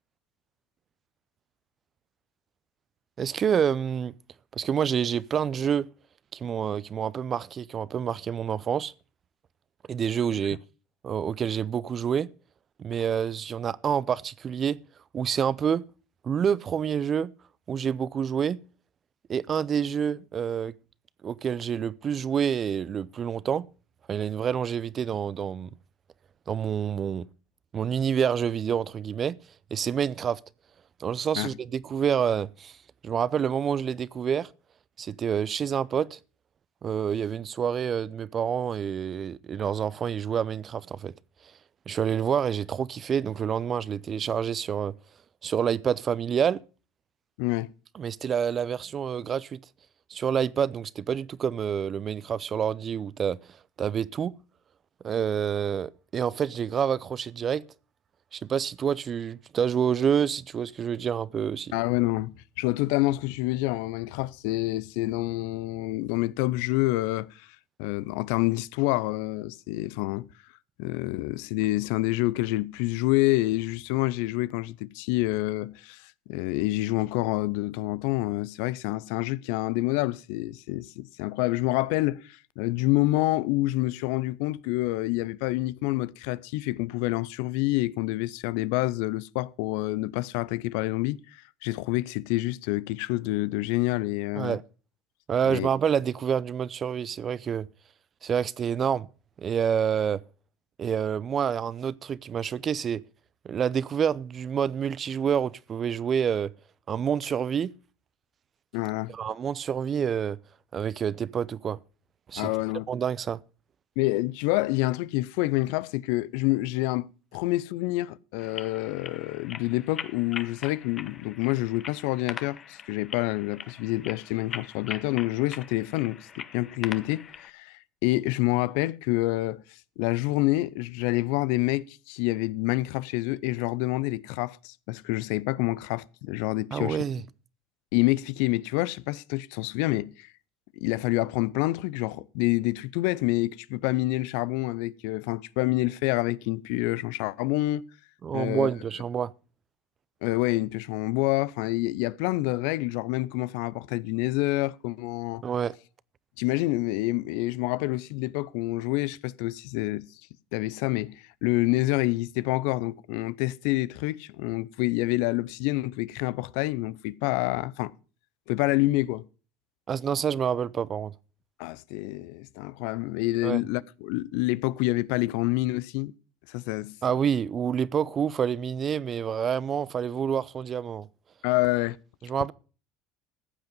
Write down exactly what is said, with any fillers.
Est-ce que, euh, parce que moi j'ai j'ai plein de jeux qui m'ont euh, qui m'ont un peu marqué, qui ont un peu marqué mon enfance, et des jeux où j'ai, euh, auxquels j'ai beaucoup joué, mais euh, il y en a un en particulier où c'est un peu le premier jeu où j'ai beaucoup joué, et un des jeux euh, auxquels j'ai le plus joué et le plus longtemps. Enfin, il a une vraie longévité dans, dans, dans mon, mon, mon univers jeu vidéo, entre guillemets, et c'est Minecraft. Dans le sens où je l'ai découvert, euh, je me rappelle le moment où je l'ai découvert, c'était euh, chez un pote. Euh, Il y avait une soirée euh, de mes parents et, et leurs enfants, ils jouaient à Minecraft en fait. Je suis allé le voir et j'ai trop kiffé. Donc le lendemain, je l'ai téléchargé sur, euh, sur l'iPad familial. Ouais. Mais c'était la, la version euh, gratuite sur l'iPad. Donc c'était pas du tout comme euh, le Minecraft sur l'ordi où t'as, t'avais tout. Euh, et en fait, j'ai grave accroché direct. Je sais pas si toi, tu tu t'as joué au jeu, si tu vois ce que je veux dire un peu aussi. Ah ouais, non. Je vois totalement ce que tu veux dire. Moi, Minecraft, c'est, c'est dans, dans mes top jeux euh, euh, en termes d'histoire. Euh, c'est, enfin, euh, c'est des, c'est un des jeux auxquels j'ai le plus joué. Et justement, j'ai joué quand j'étais petit euh, euh, et j'y joue encore euh, de temps en temps. Euh, c'est vrai que c'est un, c'est un jeu qui est indémodable. C'est, c'est, c'est, c'est incroyable. Je me rappelle euh, du moment où je me suis rendu compte que, euh, il n'y avait pas uniquement le mode créatif et qu'on pouvait aller en survie et qu'on devait se faire des bases euh, le soir pour euh, ne pas se faire attaquer par les zombies. J'ai trouvé que c'était juste euh, quelque chose de, de génial. Et, euh, Ouais. Ouais, je me et rappelle la découverte du mode survie. C'est vrai que c'est vrai que c'était énorme. Et, euh, et euh, moi, un autre truc qui m'a choqué, c'est la découverte du mode multijoueur où tu pouvais jouer euh, un monde survie, voilà. un monde survie euh, avec euh, tes potes ou quoi. Ah C'était ouais, non. tellement dingue ça. Mais tu vois, il y a un truc qui est fou avec Minecraft, c'est que je me- j'ai un premier souvenir euh, de l'époque où je savais que donc moi je jouais pas sur ordinateur parce que j'avais pas la, la possibilité d'acheter Minecraft sur ordinateur, donc je jouais sur téléphone, donc c'était bien plus limité. Et je me rappelle que euh, la journée, j'allais voir des mecs qui avaient Minecraft chez eux et je leur demandais les crafts parce que je savais pas comment craft, genre des Ah pioches. ouais. Et ils m'expliquaient, mais tu vois, je sais pas si toi tu t'en souviens, mais il a fallu apprendre plein de trucs, genre des, des trucs tout bêtes, mais que tu peux pas miner le charbon avec, euh, enfin, tu peux pas miner le fer avec une pioche en charbon, En euh, bois, une pioche en bois. euh, ouais, une pioche en bois, enfin, il y, il y a plein de règles, genre même comment faire un portail du Nether, comment, Ouais. t'imagines, et, et je me rappelle aussi de l'époque où on jouait, je sais pas si toi aussi c'est- si t'avais ça, mais le Nether il n'existait pas encore, donc on testait les trucs, on pouvait, il y avait la, l'obsidienne, on pouvait créer un portail, mais on pouvait pas, enfin, on pouvait pas l'allumer, quoi. Ah non, ça je me rappelle pas par contre. Ah, c'était c'était incroyable. Et Ouais. la- l'époque où il n'y avait pas les grandes mines aussi, ça, ça, Ah oui, ou l'époque où fallait miner, mais vraiment, fallait vouloir son diamant. ah ouais. Je me rappelle.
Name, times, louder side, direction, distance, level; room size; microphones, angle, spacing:
voice 1, 3.2-4.1 4.5-5.9 6.3-8.9 9.9-10.6 11.0-12.3 12.8-14.8 15.1-15.8 16.2-17.3 17.7-18.6 19.3-20.7 21.2-23.7 24.1-25.7 26.5-27.3 27.7-29.4 29.7-30.4 31.0-32.8 33.0-34.5 35.0-36.2 36.8-41.1 41.9-44.9 45.4-46.6 47.9-49.6 50.1-53.4 53.8-54.3 55.0-57.6 58.3-61.7 94.4-94.6 95.3-97.7 98.2-99.1 99.4-100.2 100.8-103.0 103.4-106.5 106.9-107.7 109.1-110.4 110.7-111.8 112.3-112.5 112.9-113.4 136.7-137.2 148.2-149.3 155.4-155.7 169.9-171.1 173.4-173.6 177.0-181.1 182.2-182.5, right 8 dB, 40° right, 0.6 m, -27 dB
voice 2, 61.7-67.5 67.8-70.2 70.8-94.6 95.4-95.7 108.7-109.1 112.4-112.8 114.0-129.6 130.0-137.0 137.9-140.3 140.8-147.8 148.3-148.7 150.2-155.4 156.4-160.1 160.5-167.9 168.5-169.2 171.6-176.1 176.5-177.0 181.4-182.0, left 19 dB, 70° left, 0.5 m, -27 dB
sound 1, 118.4-127.5, left 7 dB, 40° left, 1.0 m, -41 dB
14.5 x 8.0 x 5.3 m
hypercardioid pair, 80°, 0 cm